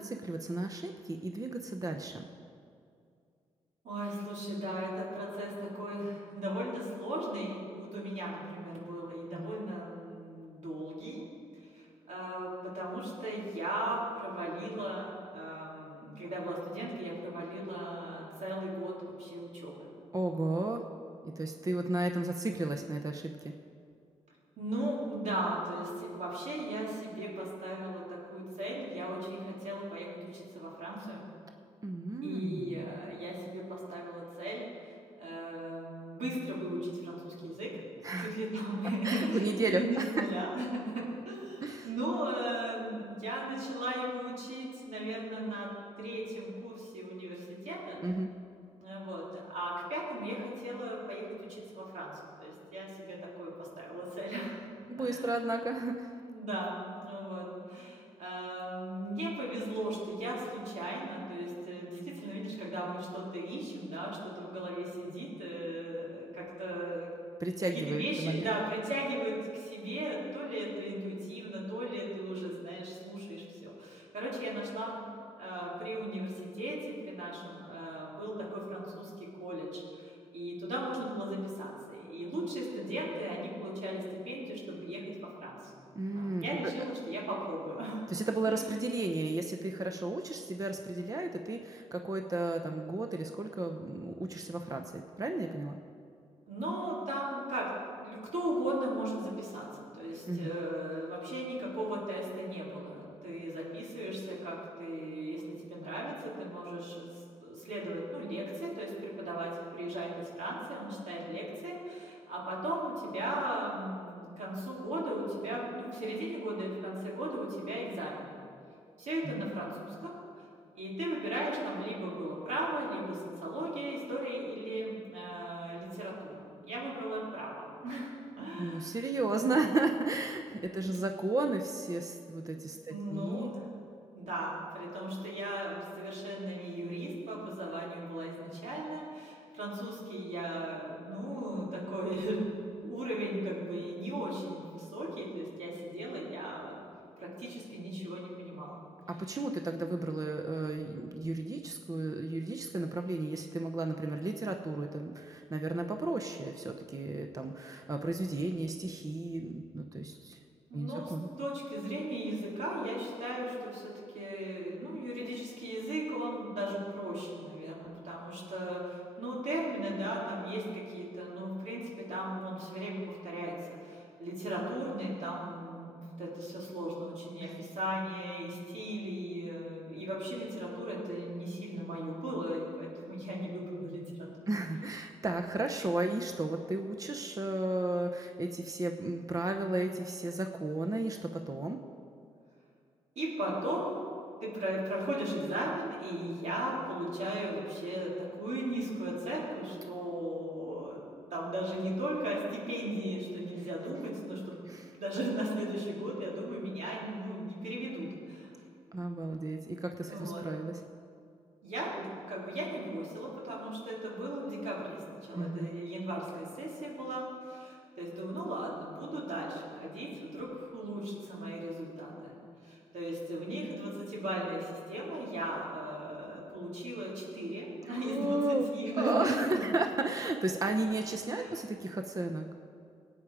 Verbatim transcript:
Зацикливаться на ошибке и двигаться дальше. Ой, слушай, да, этот процесс такой довольно сложный. Вот у меня, например, был и довольно м, долгий, а, потому что я провалила, ам, когда я была студенткой, я провалила целый год вообще учебы. Ого! И то есть ты вот на этом зациклилась, на этой ошибке? Ну да, то есть вообще я себе поставила такую цель. Я очень хотела поехать учиться во Францию. И М. э, я себе поставила цель э, быстро выучить французский язык, чуть ли там За неделю. не с нуля. Но э, я начала его учить, наверное, на третьем курсе университета. Мгм. Э, Вот. А к пятому я хотела поехать учиться во Францию. То есть я себе такую поставила цель. Быстро, однако. Да, ну вот. Э, Мне повезло, что я случайно, то есть, э, действительно, видишь, когда мы что-то ищем, да, что-то в голове сидит, э, как-то какие-то Притягивает вещи, момент. да, притягивают к себе, то ли это интуитивно, то ли ты уже, знаешь, слушаешь все. Короче, я нашла э, при университете, при нашем, э, был такой французский колледж, и туда можно было записаться. И лучшие студенты, они получали стипендию, чтобы ехать во Францию. Вот. М, Я как бы решила, что я попробую. То есть это было распределение. Если ты хорошо учишься, тебя распределяют, и ты какой-то там год или сколько м, учишься во Франции. Правильно я поняла? Но там как, кто угодно может записаться. То есть Мгм. э, вообще никакого теста не было. Ты записываешься, как ты, если тебе нравится, ты можешь с- следовать, ну, лекции, то есть преподаватель приезжает из Франции, он читает лекции, а потом у тебя м, к концу года, у тебя, ну, в середине года и в конце года у тебя экзамены. Все это на французском, и ты выбираешь, там либо было право, либо социология, история или э, литература. Я выбрала право. Ну, серьезно. Это же законы, все с- вот эти Ну, статьи. да, при том, что я совершенно не юрист по образованию была изначально. Французский я, ну, такой уровень как бы не очень высокий, то есть я сидела, я практически ничего не понимала. А почему ты тогда выбрала э, юридическую, юридическое направление, если ты могла, например, литературу? Это, наверное, попроще все-таки там э, произведения, стихи, ну то есть не Но с закон. точки зрения языка я считаю, что все-таки, ну, юридический язык, он даже проще, наверное, потому что, ну, термины, да, там есть какие-то, ну, в принципе, там он все время повторяется. Литературный, там вот это все сложно очень, и описание, и стиль, и, э, и вообще литература это не сильно мое было, и поэтому я не выбрала литературу. Так, хорошо. А и что? Вот ты учишь э, эти все м, правила, эти все законы, и что потом? И потом ты про проходишь экзамен, и я получаю вообще такую низкую оценку, что там даже не только о стипендии, что нельзя думать, но что даже на следующий год, я думаю, меня, ну, не переведут. Обалдеть. И как ты с этим Вот. справилась? Я, ну, как бы я не бросила, потому что это было в декабре сначала, это Мгм. январская сессия была. То есть думаю, ну ладно, буду дальше ходить, вдруг улучшатся мои результаты. То есть у них двадцатибалльная система, я э, получила четыре из О, двадцати. а. То есть они не отчисляют после таких оценок?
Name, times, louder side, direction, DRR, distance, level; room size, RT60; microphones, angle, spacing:
voice 1, 0.0-2.3 9.3-9.5 20.1-20.8 21.4-23.5 31.8-32.9 38.0-38.3 39.0-40.3 41.6-41.9 48.0-48.3 54.9-56.2 67.4-68.5 86.0-86.4 88.1-95.8 100.3-100.5 119.2-119.5 128.6-133.5 149.2-160.4 160.7-161.3 177.4-177.6 184.5-191.8 204.7-204.9 208.9-210.8 215.3-215.7 227.9-228.7 228.9-232.5, right 2 dB, 30° right, 5 dB, 0.8 m, -34 dB
voice 2, 3.8-11.2 11.7-19.9 24.6-31.3 32.2-37.7 38.2-45.7 46.0-48.0 48.7-52.1 52.4-54.6 55.0-55.4 56.2-67.1 67.7-75.0 75.4-85.1 85.4-85.6 86.1-88.0 88.5-88.7 96.5-97.7 98.0-99.7 99.9-118.4 119.0-120.4 120.7-129.0 129.3-129.6 130.7-130.9 132.6-133.8 134.2-142.5 142.8-146.8 147.2-148.8 149.2-149.3 160.7-173.5 173.8-184.3 184.8-184.9 193.2-194.0 194.4-198.1 198.4-201.0 201.3-204.6 204.9-208.5 210.1-210.4 211.6-229.3 231.3-231.6, right 1 dB, 80° right, -4 dB, 3.6 m, -37 dB
18.5 x 8.9 x 4.9 m, 2.4 s
cardioid pair, 80°, 12 cm